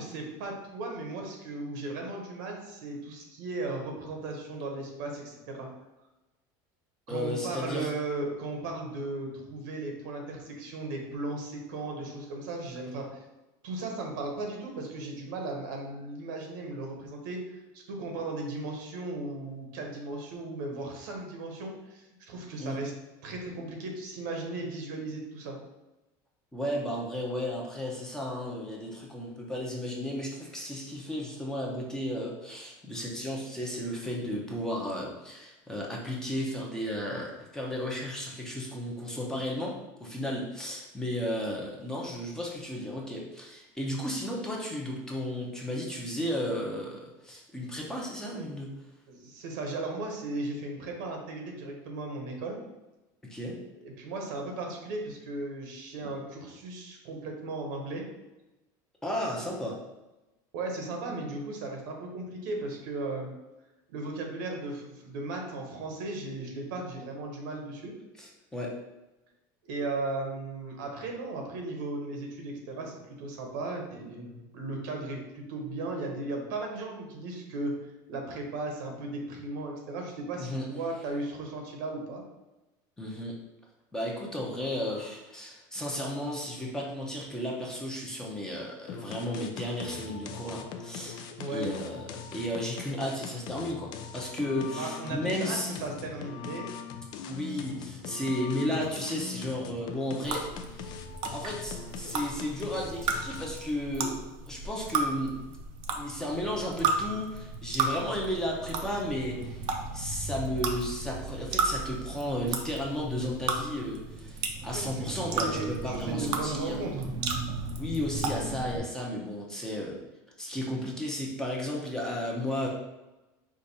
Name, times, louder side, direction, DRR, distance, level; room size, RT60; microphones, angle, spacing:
voice 1, 0.0-5.7 7.1-13.2 13.6-17.4 17.7-22.9 23.2-25.6 49.1-52.6 53.8-58.1 60.5-63.3 63.9-67.9 69.6-77.8 78.1-82.2 91.4-91.7 94.8-96.7 114.7-117.1, right 2 dB, 85° right, 2 dB, 1.1 m, -36 dB
voice 2, 7.1-7.9 22.6-22.8 26.5-48.7 53.3-53.6 59.0-59.8 68.2-68.7 80.4-80.6 83.0-83.3 83.9-95.7 97.3-100.5 100.7-101.0 101.3-105.4 105.9-109.7 109.9-116.8 117.8-120.0 120.4-122.7, left 1 dB, 5° left, -3 dB, 0.7 m, -34 dB
sound 1, 88.9-103.7, left 6 dB, 45° left, 0.4 m, -42 dB
sound 2, 100.2-118.8, right 4 dB, 50° right, 0.6 m, -34 dB
5.0 x 2.5 x 4.1 m, 1.0 s
cardioid pair, 155°, 10 cm